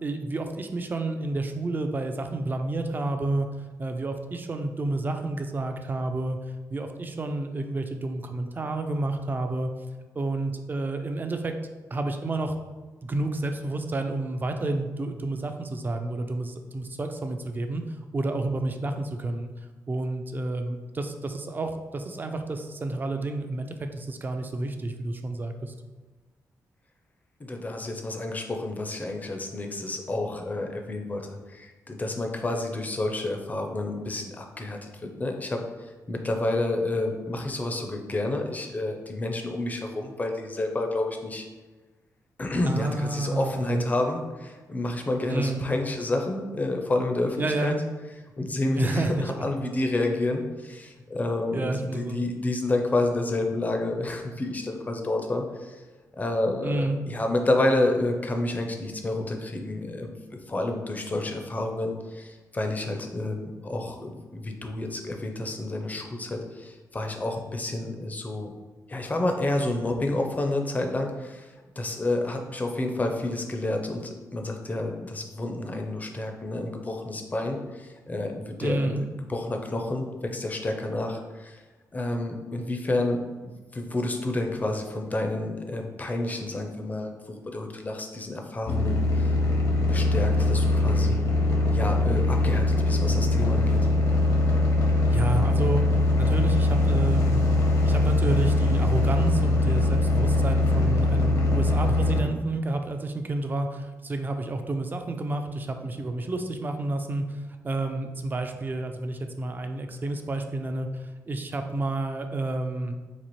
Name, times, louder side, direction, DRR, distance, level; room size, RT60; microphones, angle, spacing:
voice 1, 0.0-3.5 3.8-6.4 6.7-9.7 10.1-11.5 11.9-12.5 13.0-17.8 18.1-19.5 19.9-25.7 42.7-43.9 45.3-45.6 47.4-47.8 48.8-49.2 51.5-52.2 56.6-57.0 78.6-79.0 95.1-95.9 96.2-97.5 97.8-113.0, right 2 dB, 30° right, 6 dB, 0.4 m, -30 dB
voice 2, 27.4-41.5 42.4-47.7 48.4-55.8 56.2-68.5 68.9-81.6 81.9-89.3 89.9-91.2 91.7-93.9, left 2 dB, 25° left, 3 dB, 0.5 m, -29 dB
sound 1, 88.7-102.2, left 2 dB, 60° left, 0.8 m, -22 dB
4.1 x 2.4 x 3.0 m, 1.3 s
cardioid pair, 95°, 7 cm